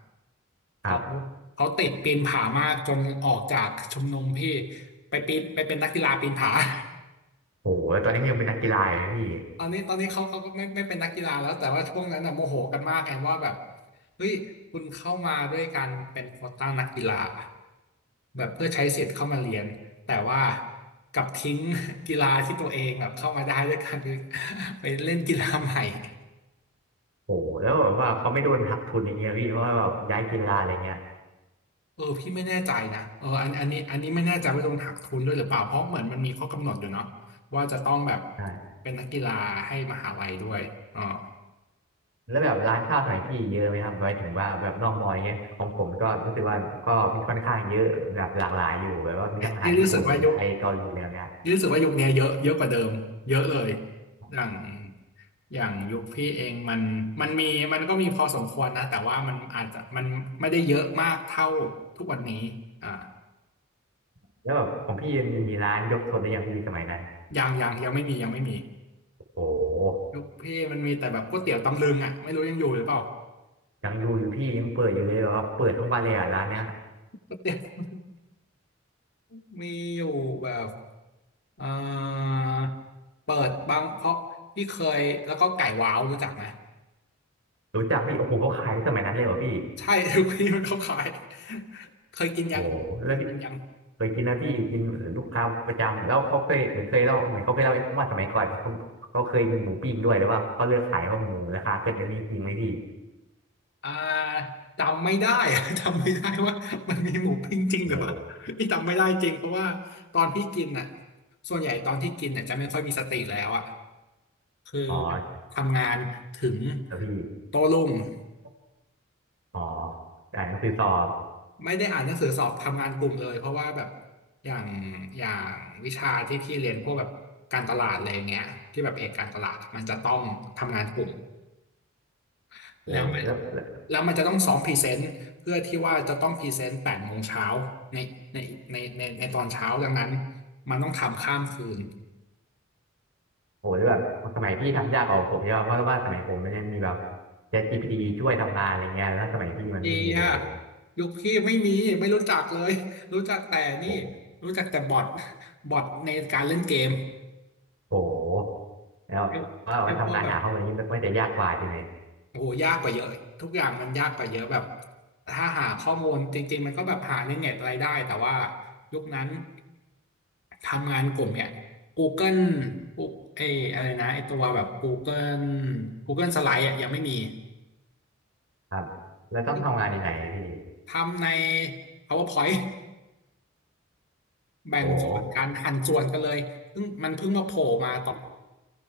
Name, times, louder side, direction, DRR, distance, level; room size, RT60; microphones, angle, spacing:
voice 1, 0.9-1.3 1.6-4.8 5.1-6.9 9.6-13.6 14.2-17.5 18.3-19.8 20.1-20.6 21.1-26.1 32.0-37.1 37.5-38.3 38.8-41.3 49.4-50.4 51.4-53.9 54.3-54.9 55.5-63.1 67.3-68.6 70.1-73.1 77.4-78.0 79.3-80.8 81.6-82.8 83.3-84.2 84.6-86.5 89.8-91.9 92.1-92.7 93.3-93.6 103.8-104.5 104.8-110.9 111.4-113.7 114.7-115.2 115.6-117.0 117.5-118.1 121.6-123.9 124.4-127.1 127.5-131.2 132.5-133.3 133.9-140.3 140.7-141.9 149.8-150.5 151.0-154.1 154.4-157.1 159.3-159.5 159.9-160.4 162.3-164.7 165.3-168.6 168.9-169.5 170.6-171.5 172.0-177.4 179.5-179.6 180.9-181.7 182.1-182.7 184.6-188.1, left 3 dB, 60° left, 5 dB, 2.5 m, -27 dB
voice 2, 7.6-9.4 27.3-31.0 38.4-38.6 42.3-51.3 64.4-67.0 69.4-70.0 73.8-76.7 87.7-89.6 92.5-93.3 94.0-98.8 99.1-102.8 107.9-108.1 114.9-115.2 116.9-117.3 119.5-120.0 120.3-121.1 132.9-133.6 143.6-144.0 144.4-147.0 147.5-150.5 153.9-154.0 157.9-158.4 159.1-159.3 159.7-161.9 178.7-178.9 179.3-180.6 184.8-185.2, right 2 dB, 85° right, 4 dB, 5.2 m, -26 dB
29.5 x 28.0 x 6.3 m, 1.0 s
head